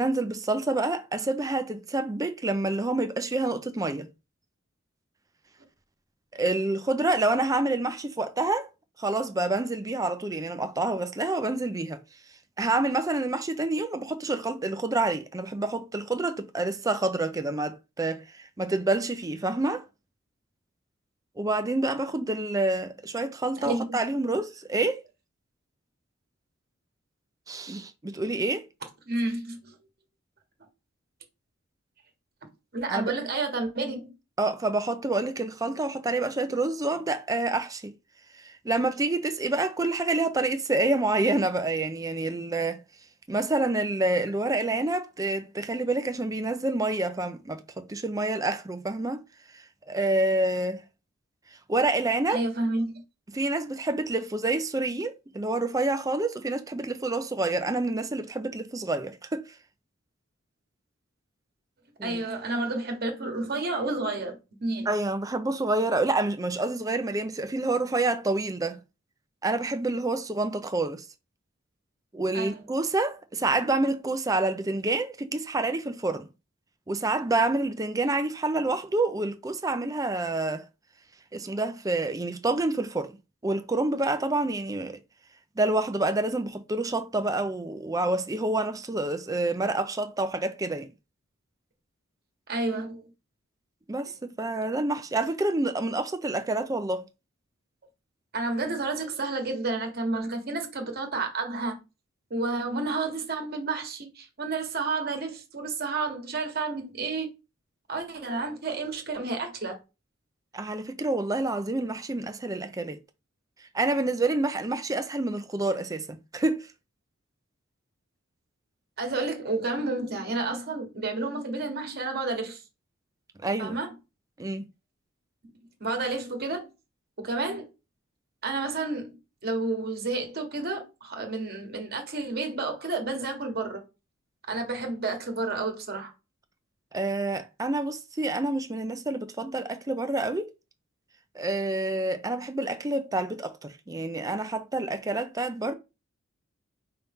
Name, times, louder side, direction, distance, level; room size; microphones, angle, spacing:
voice 1, 0.0-4.1 6.3-8.7 9.0-12.0 12.6-19.8 21.4-25.0 27.5-28.6 32.9-33.1 34.4-37.9 38.3-42.8 43.3-47.6 47.9-49.2 49.5-50.8 51.7-52.4 53.3-59.4 62.0-62.2 64.9-68.8 69.4-71.1 72.1-76.3 76.9-80.7 81.3-83.1 83.4-85.0 85.6-90.9 93.9-97.1 110.5-113.0 113.7-116.7 123.4-123.8 124.4-124.7 136.9-140.5 141.3-145.7, right 2 dB, 15° right, 0.5 m, -28 dB
voice 2, 23.5-24.0 29.1-29.8 32.7-34.1 52.3-53.0 62.0-64.9 72.3-72.6 92.5-93.0 98.3-101.8 102.3-107.3 107.9-109.8 119.0-122.6 123.6-123.9 125.8-126.7 127.2-127.7 128.4-133.9 134.5-136.1, right 3 dB, 50° right, 1.3 m, -30 dB
5.1 x 2.8 x 3.5 m
head